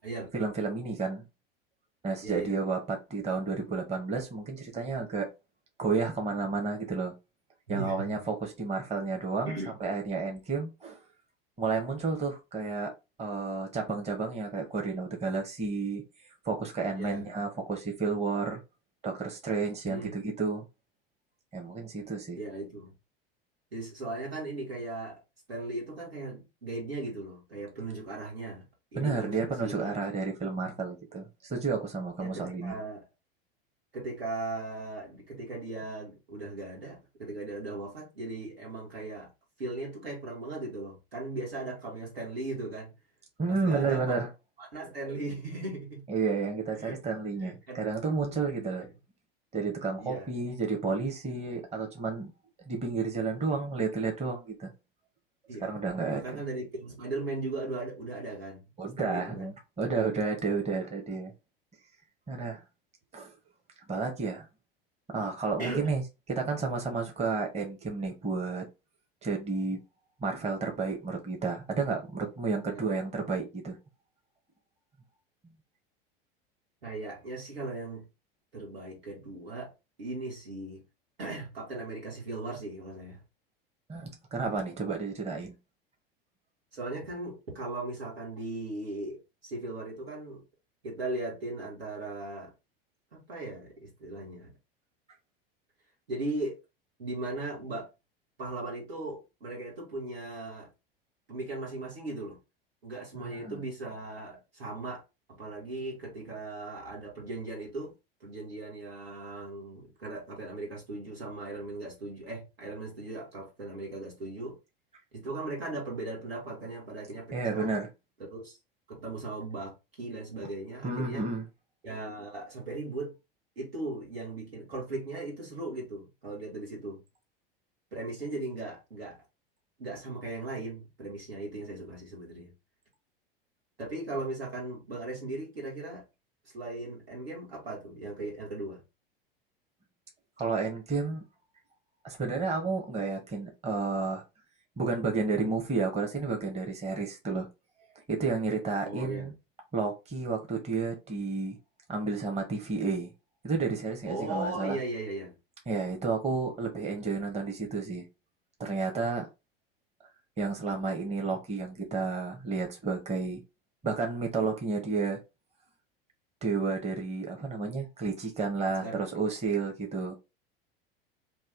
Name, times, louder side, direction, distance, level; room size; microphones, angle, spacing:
voice 1, 0.3-1.2 2.0-5.3 5.8-7.1 7.7-11.0 11.6-12.9 13.2-16.0 16.4-18.6 19.0-20.6 21.5-22.4 28.9-32.7 43.4-44.3 46.1-48.9 49.5-52.3 52.7-54.7 55.6-56.4 58.8-61.3 62.3-62.6 63.1-63.3 63.9-64.5 65.1-66.0 66.3-68.6 69.2-69.8 70.2-73.8 83.9-85.5 103.1-103.6 117.3-117.9 120.8-121.4 140.4-141.2 142.0-144.2 144.8-147.5 148.1-149.3 149.7-151.5 151.9-153.1 153.4-154.8 155.7-158.0 158.6-159.3 160.4-163.4 163.8-165.2 166.4-170.1, right 4 dB, 20° right, 1.1 m, -31 dB
voice 2, 2.2-2.6 7.7-8.1 9.5-9.7 17.0-17.3 19.8-20.1 22.4-22.9 23.7-25.2 25.5-28.7 28.9-30.0 30.6-30.7 32.2-33.0 33.9-39.3 39.6-42.9 43.5-44.2 44.6-46.0 46.7-47.0 47.4-47.8 48.5-48.9 50.0-50.3 55.5-55.8 56.1-58.6 59.0-59.5 60.4-60.7 65.6-65.9 72.7-72.8 76.8-78.0 78.5-79.7 80.0-80.8 81.2-83.2 86.7-90.4 90.8-92.5 93.1-94.5 96.1-96.6 97.0-97.9 98.4-100.7 101.3-102.4 102.8-105.0 105.4-107.9 108.2-114.6 115.1-117.7 118.3-118.6 118.9-121.3 121.8-123.1 123.6-127.0 127.9-129.2 129.8-132.5 133.8-136.0 136.5-138.8 148.8-149.3 154.1-155.3 168.8-169.0, right 2 dB, 85° right, 1.9 m, -38 dB
2.9 x 2.6 x 3.7 m
hypercardioid pair, 85°, 29 cm